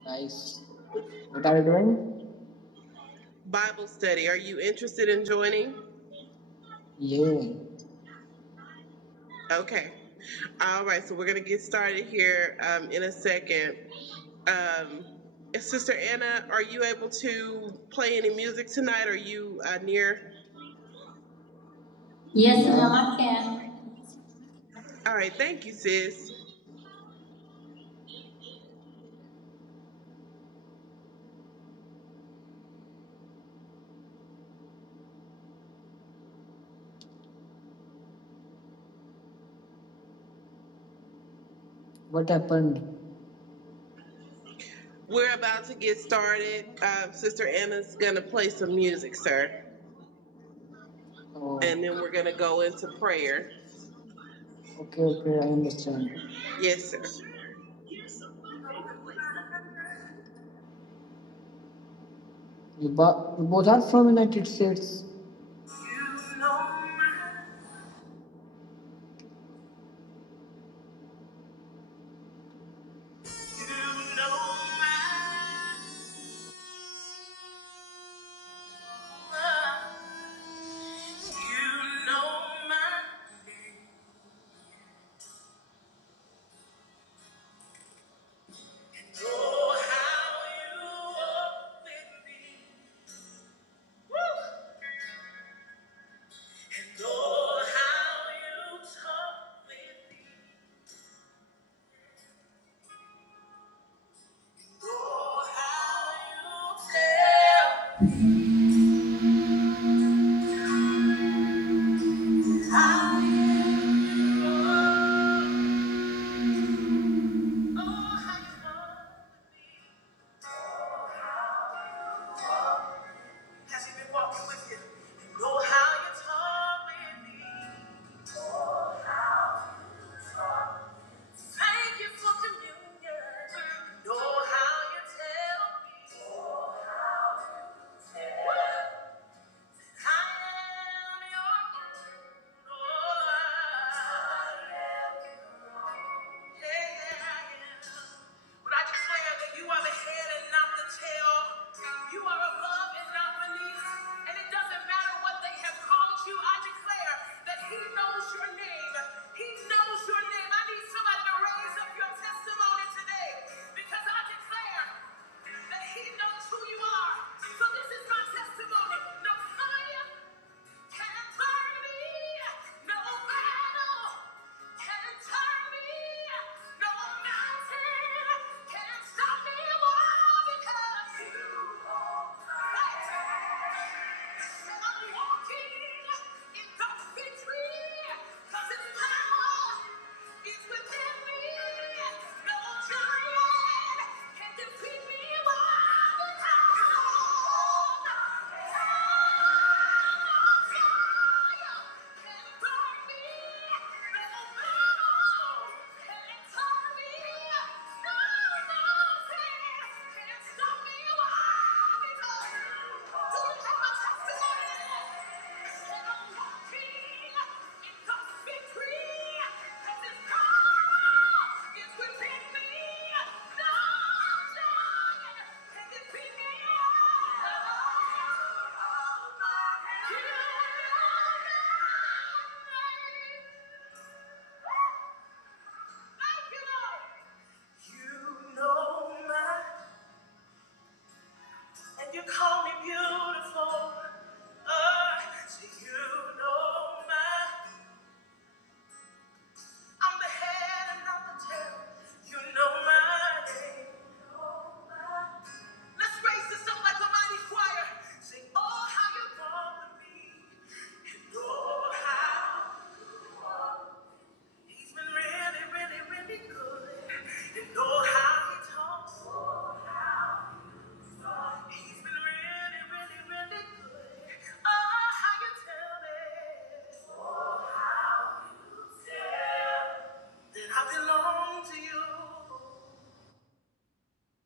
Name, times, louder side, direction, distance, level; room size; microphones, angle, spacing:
voice 1, 0.0-0.6 0.9-2.0 7.0-7.6 22.6-22.9 27.6-27.7 42.1-42.8 51.3-52.0 54.7-56.3 57.9-58.7 60.1-60.5 61.1-61.3 61.5-61.6 62.0-62.1 62.8-65.0 65.8-65.9 68.0-68.1 68.6-69.0 69.5-69.6 71.8-71.9 72.6-72.9 76.2-76.3, left 1 dB, 25° left, 1.1 m, -26 dB
voice 2, 0.7-1.2 2.9-3.2 3.5-5.8 6.1-6.2 6.7-6.8 7.2-7.3 8.1-8.2 8.6-8.8 9.3-9.9 10.2-15.1 15.5-20.2 20.5-21.1 22.3-22.4 24.8-26.5 26.9-27.1 28.1-28.6 44.5-49.6 51.6-53.5 54.2-54.4 54.7-54.8 56.1-59.2, right 5 dB, 70° right, 0.6 m, -29 dB
voice 3, 22.3-23.5 58.6-60.0 65.7-68.0 73.6-76.0 78.7-83.9 84.5-84.8 85.2-85.5 87.2-87.8 88.5-93.4 94.1-95.9 96.3-100.4 100.9-101.2 102.9-103.6 104.6-115.8 116.5-116.8 117.8-119.2 119.5-119.9 120.4-139.1 139.3-139.5 139.9-142.4 142.6-237.4 237.8-240.2 241.1-248.0 248.9-249.2 249.6-260.4 260.6-263.9 264.7-280.2 280.5-282.9, left 1 dB, 75° left, 2.3 m, -31 dB
sound 1, 73.2-81.3, left 1 dB, 55° left, 3.6 m, -44 dB
sound 2, 108.0-118.4, right 1 dB, 55° right, 1.3 m, -25 dB
27.0 x 17.5 x 2.7 m
head